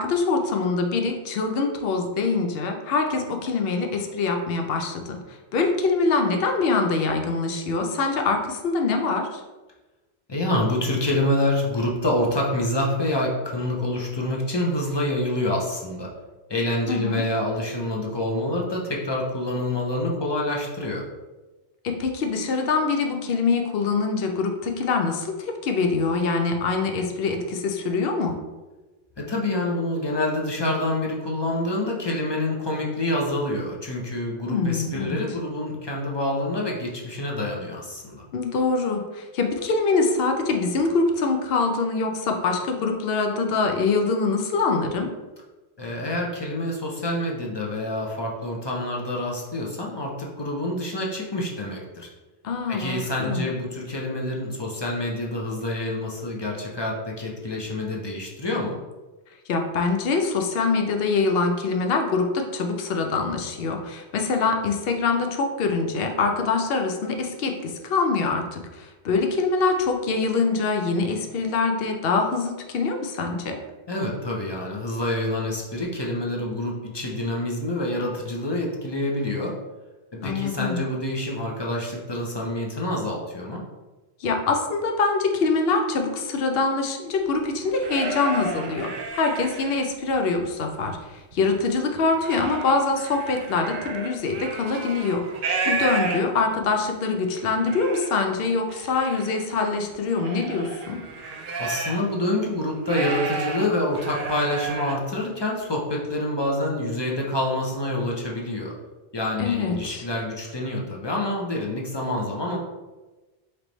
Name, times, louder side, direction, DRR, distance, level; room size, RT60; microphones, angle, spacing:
voice 1, 0.0-9.4 16.9-17.2 21.8-28.4 34.5-35.2 38.3-45.1 52.4-53.4 59.5-73.6 80.2-80.8 84.2-95.2 95.6-101.0 109.4-110.0, left 4 dB, 70° left, 4 dB, 0.8 m, -24 dB
voice 2, 10.3-16.1 16.5-21.0 29.2-38.2 45.8-52.1 52.7-58.8 73.9-79.5 80.1-83.6 101.6-108.7 109.1-112.6, left 1 dB, 30° left, -2 dB, 0.5 m, -27 dB
sound 1, 87.3-90.1 90.6-91.3 91.7-96.6 97.1-97.2 97.4-98.1 98.7-102.1 102.5-105.0, right 4 dB, 60° right, 0.7 m, -32 dB
3.3 x 3.0 x 3.9 m, 1.2 s
omnidirectional pair, 1.1 m